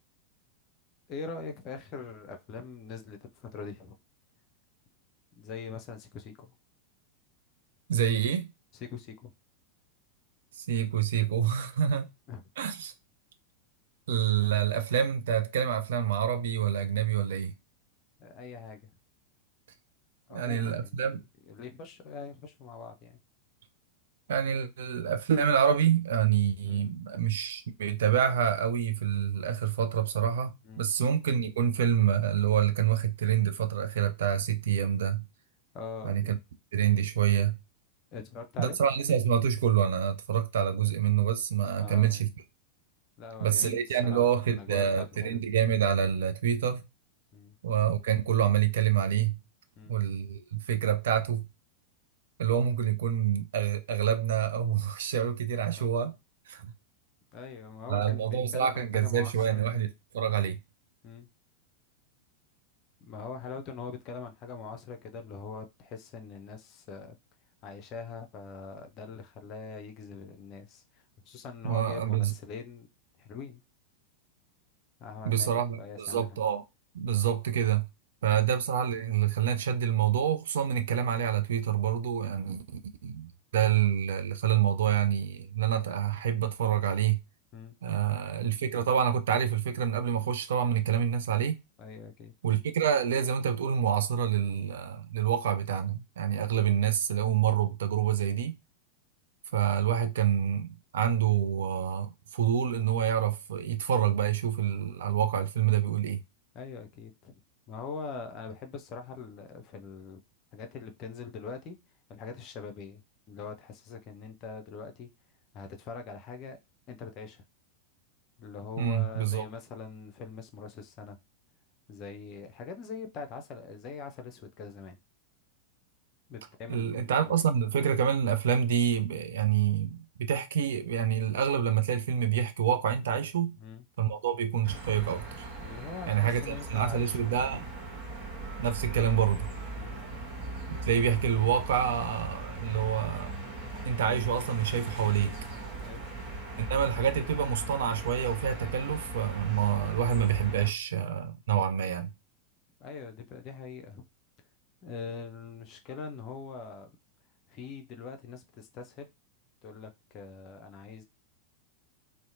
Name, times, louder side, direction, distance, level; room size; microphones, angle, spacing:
voice 1, 1.1-4.0 5.4-6.5 8.8-9.3 12.3-12.4 18.2-18.9 20.3-23.2 26.6-26.9 30.6-30.9 35.7-36.4 38.1-38.8 41.8-42.2 43.2-45.4 47.3-47.6 49.8-50.0 55.8-55.9 57.3-59.6 61.0-61.3 63.0-67.2 67.6-72.9 73.2-73.6 75.0-76.4 78.2-78.4 87.5-87.7 91.8-92.3 106.5-107.4 107.7-110.2 110.5-111.8 112.1-113.0 113.3-115.1 115.5-116.6 116.9-117.4 118.4-121.2 121.9-125.0 126.3-127.4 133.6-133.8 135.6-137.2 139.8-140.0 145.8-146.1 152.8-154.0 154.8-156.9 157.5-159.1 159.6-161.0, left 5 dB, 35° left, 0.5 m, -43 dB
voice 2, 7.9-8.5 10.6-12.1 12.6-12.9 14.1-17.5 20.3-21.2 24.3-35.2 36.0-36.4 36.7-37.6 38.6-42.3 43.4-46.9 47.6-49.4 49.9-51.5 52.4-56.2 56.5-56.7 57.9-60.6 71.6-72.3 75.3-76.6 76.9-77.9 78.2-82.6 83.0-87.2 87.8-91.6 92.4-98.5 99.5-106.2 118.8-119.4 126.7-133.6 134.0-135.5 136.1-137.7 138.6-139.5 140.8-143.3 143.8-145.3 146.6-152.1, right 9 dB, 60° right, 0.3 m, -27 dB
sound 1, 134.6-150.7, right 2 dB, 40° right, 1.2 m, -39 dB
2.7 x 2.1 x 2.5 m
figure-of-eight pair, 90°, 0 cm